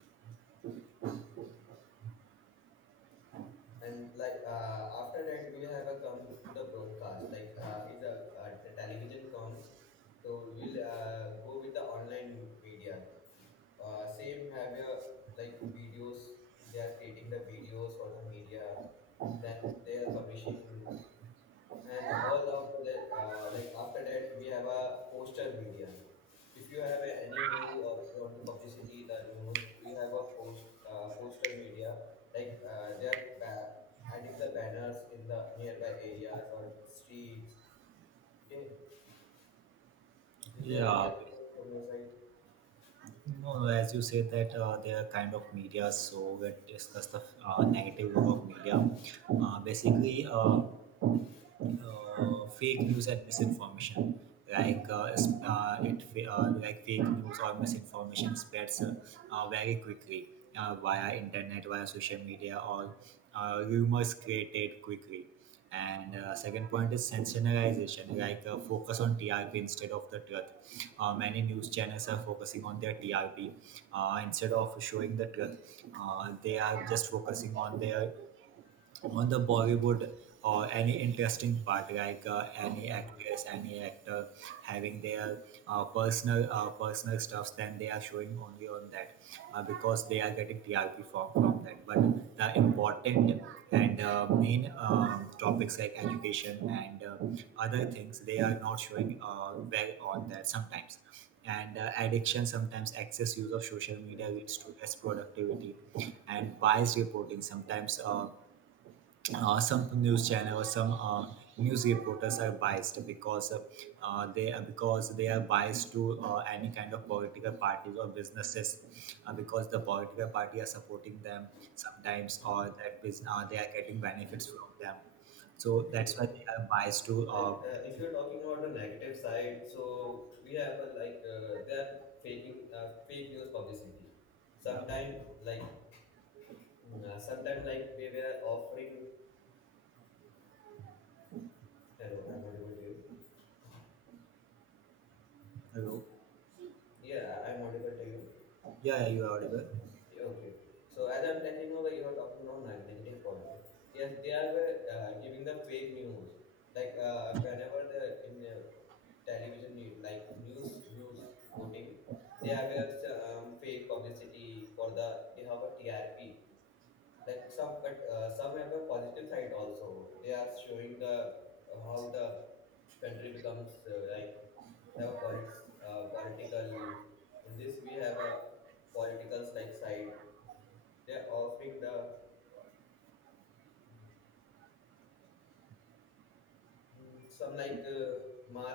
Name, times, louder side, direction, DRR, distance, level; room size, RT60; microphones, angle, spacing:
voice 1, 0.6-1.5 3.3-3.5 6.4-6.5 7.2-7.3 15.6-15.7 18.8-18.9 19.2-19.7 20.1-20.6 20.9-21.0 21.7-22.4 23.0-23.6 27.3-27.8 33.1-33.2 34.0-34.4 36.3-36.4 40.6-41.1 43.3-50.7 51.0-51.3 51.6-54.2 54.5-60.2 60.5-62.9 63.3-65.2 65.7-73.5 73.9-75.6 75.9-78.3 79.0-80.1 80.4-85.4 85.7-100.8 101.4-108.3 109.2-121.5 121.8-124.9 125.6-127.6 130.0-130.1 134.7-134.8 140.7-140.8 141.3-141.5 142.3-142.4 145.7-146.0 146.6-146.7 148.6-149.7 153.4-153.5 157.3-157.4 160.6-160.7 161.2-161.7 162.1-162.8 174.9-175.4 176.2-176.3 176.7-177.0 177.9-178.4 182.5-182.6, right 10 dB, 75° right, 13 dB, 0.9 m, -34 dB
voice 2, 3.8-9.7 10.2-13.1 13.3-13.5 13.8-15.1 15.4-16.3 16.6-18.8 19.4-20.8 21.8-26.0 26.3-32.0 32.3-33.8 34.1-37.4 38.5-39.4 40.5-42.1 42.8-42.9 52.9-53.0 76.5-76.7 82.7-83.2 104.1-104.6 121.5-121.7 122.4-122.6 123.3-123.5 124.3-124.4 125.7-126.1 127.3-134.1 134.6-136.0 136.4-139.1 142.0-143.1 143.6-143.9 146.1-146.2 147.0-148.3 150.1-150.6 150.9-153.6 153.9-156.3 156.7-158.6 159.3-161.2 161.6-162.0 162.4-166.3 167.2-171.3 171.7-172.4 173.0-174.3 175.0-175.5 175.8-177.0 177.4-178.5 178.9-180.1 181.1-182.1 186.9-188.7, left 5 dB, 90° left, -2 dB, 5.7 m, -41 dB
24.5 x 11.0 x 3.4 m, 0.91 s
cardioid pair, 90°, 20 cm